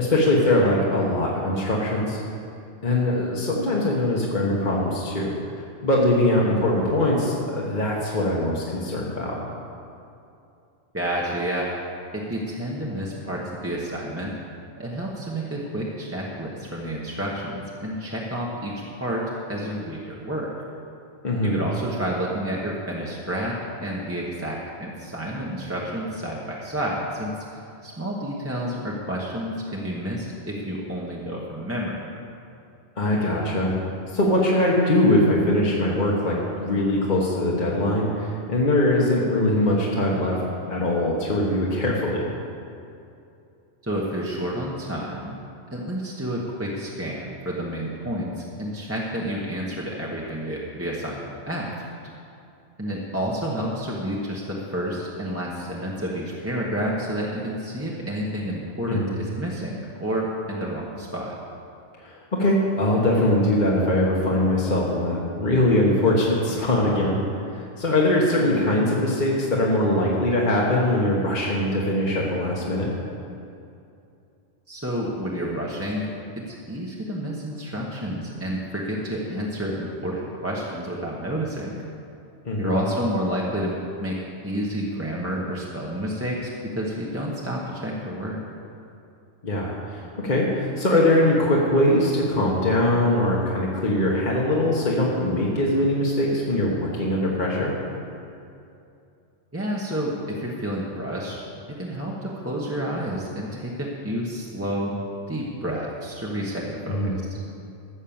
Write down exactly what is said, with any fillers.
especially if there are like a lot of instructions. And uh, sometimes I notice grammar problems too. But leaving out important points, uh, that's what I'm most concerned about. Gotcha, yeah. If you tend to miss parts of the assignment, it helps to make a quick checklist from the instructions and check off each part as you read your work. You could Hmm. also try looking at your finished draft and the exact assignment instructions side by side, since small details or questions can be missed if you only go from memory. I gotcha. So what should I do if I finish my work like really close to the deadline and there isn't really much time left at all to review it carefully? So if you're short on time, at least do a quick scan for the main points and check that you answered everything that the assignment asked. And it also helps to read just the first and last sentence of each paragraph so that you can see if anything important is Hmm. missing or in the wrong spot. Okay, I'll definitely do that if I ever find myself in that really unfortunate spot again. So are there certain kinds of mistakes that are more likely to happen when you're rushing to finish at the last minute? So when you're rushing, it's easy to miss instructions and forget to answer important questions without noticing. You're Hmm. also more likely to make easy grammar or spelling mistakes because you don't stop to check your work. Yeah. Okay. So are there any quick ways to calm down or kind of clear your head a little so you don't make as many mistakes when you're working under pressure? Yeah, so if you're feeling rushed, it can help to close your eyes and take a few slow, deep breaths to reset your Mm. focus.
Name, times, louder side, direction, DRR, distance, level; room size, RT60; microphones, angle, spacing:
voice 1, 0.0-2.2 2.8-5.3 5.8-9.4 21.2-21.6 33.0-33.7 34.1-40.4 40.7-42.2 58.9-59.1 62.0-72.9 82.5-82.8 89.4-97.7 106.9-107.1, left 1 dB, 40° left, -4 dB, 1.4 m, -22 dB
voice 2, 10.9-11.7 12.1-14.3 14.8-20.5 21.4-32.1 43.8-45.4 45.7-51.7 52.8-61.3 74.7-76.1 76.5-81.8 82.6-84.2 84.4-88.4 99.5-104.9 105.3-107.4, equal, 10° right, -4 dB, 1.1 m, -30 dB
14.5 x 6.5 x 7.2 m, 2.6 s
omnidirectional pair, 1.3 m